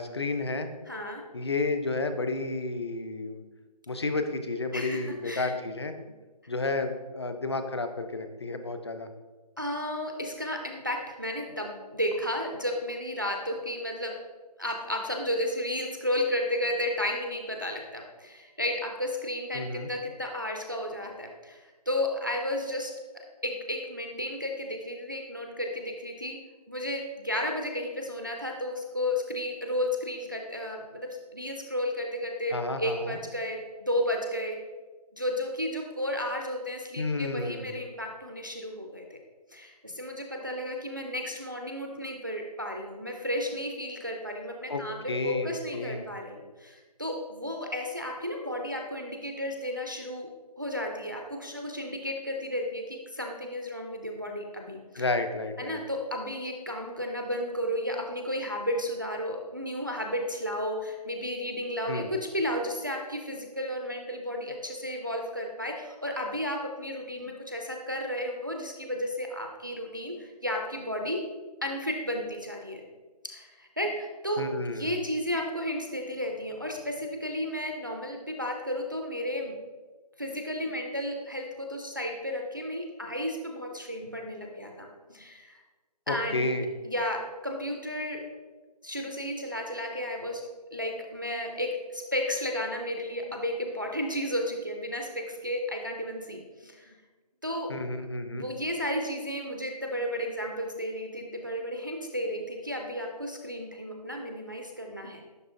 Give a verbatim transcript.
Screen है, हाँ। ये जो है बड़ी मुसीबत की चीज़ है, बड़ी बेकार चीज़ है, जो है अ, दिमाग खराब करके रखती है बहुत ज़्यादा। अ, इसका इम्पैक्ट मैंने तब देखा जब मेरी रातों की मतलब आप आप समझो जैसे रील स्क्रॉल करते-करते टाइम ही नहीं पता लगता, राइट? आपका स्क्रीन टाइम हुँ, हुँ। कितना-कितना आवर्स का हो जाता है। तो आई वाज़ जस्ट एक एक मेंटेन करके देख रही थी, एक नोट करके देख रही थी। मुझे ग्यारह बजे कहीं पे सोना था तो उसको स्क्रीन रोज़ स्क्रीन कर अ, मतलब रील स्क्रॉल करते-करते हाँ, हाँ, हाँ, एक हाँ। बज गए, दो बज गए। जो जो कि जो कोर आवर्स होते हैं स्लीप के वही मेरे हुँ। इम्पैक्ट होने शुरू हो गए थे। इससे मुझे पता लगा कि मैं नेक्स्ट मॉर्निंग उठ नहीं प पा रही हूँ, मैं फ्रेश नहीं फ़ील कर पा रही हूँ, मैं अपने काम पे ओके, फ़ोकस नहीं ओके। कर पा रही हूँ। तो वो ऐसे आपकी ना बॉडी आपको इंडिकेटर्स देना शुरू हो जाती है, आपको कुछ ना कुछ इंडिकेट करती रहती है कि something is wrong with your body अभी। राइट, राइट, है ना? राइट। तो अभी ये काम करना बंद करो या अपनी कोई हैबिट सुधारो, न्यू हैबिट्स लाओ, मे बी रीडिंग लाओ या हुँ। कुछ भी लाओ जिससे आपकी फिज़िकल और मेंटल बॉडी अच्छे से इवॉल्व कर पाए और अभी आप अपनी रूटीन में कुछ ऐसा कर रहे हो जिसकी वज़ह से आपकी रूटीन या आपकी बॉडी अनफिट बनती जा रही है। राइट? तो ये हुँ। चीज़ें आपको हिंट्स देती रहती हैं और स्पेसिफिकली मैं नॉर्मल पे बात करूँ तो मेरे फिज़िकली मेंटल हेल्थ को तो साइड पे रख के मेरी आईज़ पे बहुत स्ट्रेन पड़ने लग गया था। ओके। एंड या कंप्यूटर शुरू से ही चला-चला के आई वाज़ लाइक मैं एक स्पेक्स लगाना मेरे लिए अब एक इम्पॉर्टेंट चीज़ हो चुकी है। बिना स्पेक्स के आई कांट इवन सी। तो हुँ, हुँ, हुँ, वो हुँ। ये सारी चीज़ें मुझे इतने बड़े-बड़े एग्ज़ाम्पल्स दे रही थी, इतने बड़े-बड़े हिंट्स दे रही थी कि अभी आपको स्क्रीन टाइम अपना मिनिमाइज़ करना है।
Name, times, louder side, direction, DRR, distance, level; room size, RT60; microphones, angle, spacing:
voice 1, 0.0-0.7 1.3-3.4 3.9-5.9 6.5-9.1 19.5-19.9 32.5-33.2 37.0-37.8 44.7-44.8 45.1-46.1 54.9-55.8 61.9-62.1 74.4-74.9 86.1-86.7 97.7-98.4, left 3 dB, 40° left, 8 dB, 0.5 m, -31 dB
voice 2, 0.9-1.2 4.7-5.5 9.6-14.1 14.6-26.4 26.7-34.6 35.1-39.2 39.5-50.3 50.6-55.0 55.6-71.2 71.6-72.8 73.2-79.5 80.2-85.6 86.1-86.4 86.8-88.2 88.8-90.4 90.7-96.9 97.4-97.7 98.3-105.3, left 1 dB, 30° right, 2 dB, 0.4 m, -33 dB
10.5 x 3.9 x 2.5 m, 1.3 s
figure-of-eight pair, 175°, 21 cm